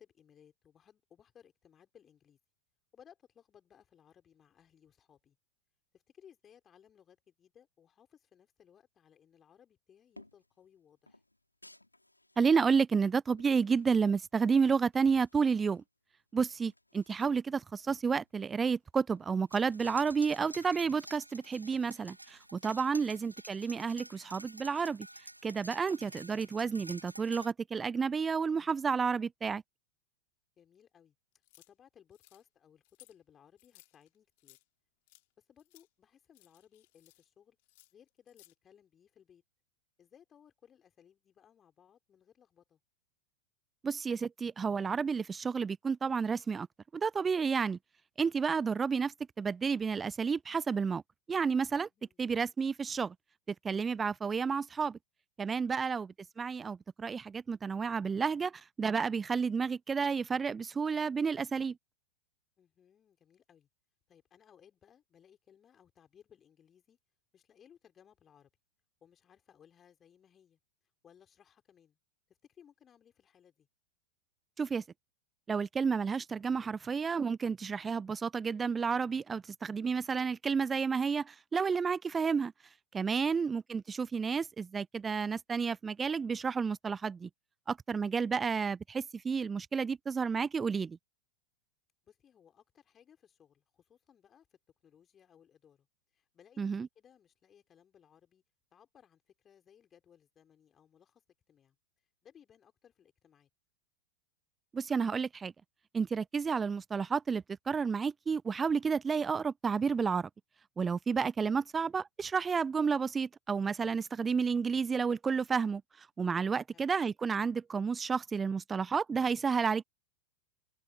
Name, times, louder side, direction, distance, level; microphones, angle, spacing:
voice 1, 0.0-2.4 2.9-5.4 5.9-11.2 25.8-26.0 30.6-31.1 31.7-34.6 35.4-37.6 37.9-39.4 40.0-42.8 51.9-52.2 62.6-63.7 64.1-67.0 67.3-68.5 69.0-70.6 71.0-72.0 72.5-73.7 83.3-83.6 92.0-95.9 96.1-98.4 98.7-101.2 101.5-101.8 102.2-103.5 116.7-116.9, left 8 dB, 25° left, 4.8 m, -63 dB
sound 1, 10.1-10.5 11.1-12.5 12.9-14.5 14.8-15.9 16.2-16.3 16.5-17.4 17.7-17.8 18.1-20.1 20.5-21.8, left 1 dB, 85° left, 3.4 m, -61 dB
voice 2, 12.4-15.8 16.3-25.1 25.4-29.6 43.8-46.7 46.9-47.8 48.2-51.0 51.3-51.9 52.2-53.1 53.6-55.0 55.4-58.5 58.8-61.7 74.6-74.8 75.5-82.5 82.9-87.3 87.7-91.0 96.6-96.9 104.7-105.5 105.9-110.3 110.8-115.8 116.2-119.8, right 5 dB, 15° right, 0.4 m, -31 dB
sound 2, 19.5-27.5, right 1 dB, 85° right, 1.5 m, -51 dB
sound 3, 31.4-31.7 32.1-32.4 32.8-33.2 33.6-34.6 35.1-35.3 35.6-35.9 36.2-37.3 37.6-38.5, left 23 dB, 50° left, 2.2 m, -62 dB
figure-of-eight pair, 90°, 0 cm